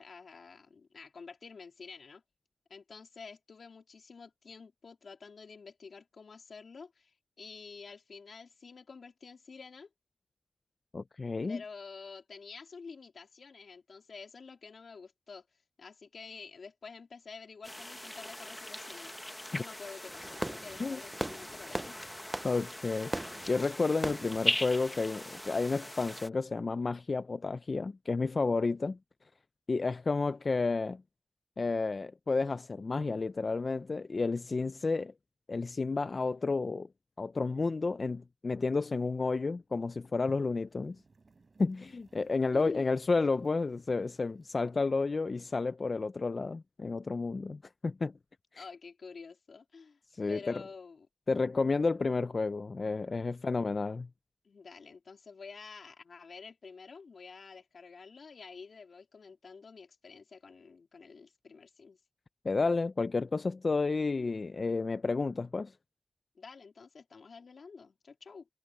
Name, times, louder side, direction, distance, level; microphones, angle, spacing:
voice 1, 0.0-2.2 2.7-9.9 11.5-15.5 15.8-19.2 19.5-22.0 28.6-29.0 42.5-43.2 48.6-50.0 50.3-51.1 54.4-62.0 66.4-68.5, left 5 dB, 80° left, 3.5 m, -49 dB
voice 2, 10.9-11.6 19.5-19.6 20.8-21.0 22.4-23.1 23.5-29.0 29.7-31.0 31.6-35.1 35.5-36.9 37.2-41.0 41.6-48.1 48.5-48.6 50.1-50.6 51.3-54.1 62.4-65.7, left 3 dB, 50° left, 0.5 m, -31 dB
Tidal Marsh Ice, 17.6-26.3, left 1 dB, 10° left, 1.4 m, -39 dB
Fireworks, 20.1-25.7, right 1 dB, 20° right, 0.6 m, -41 dB
sound 1, 39.6-45.6, right 3 dB, 55° right, 5.0 m, -68 dB
wide cardioid pair, 80°, 0 cm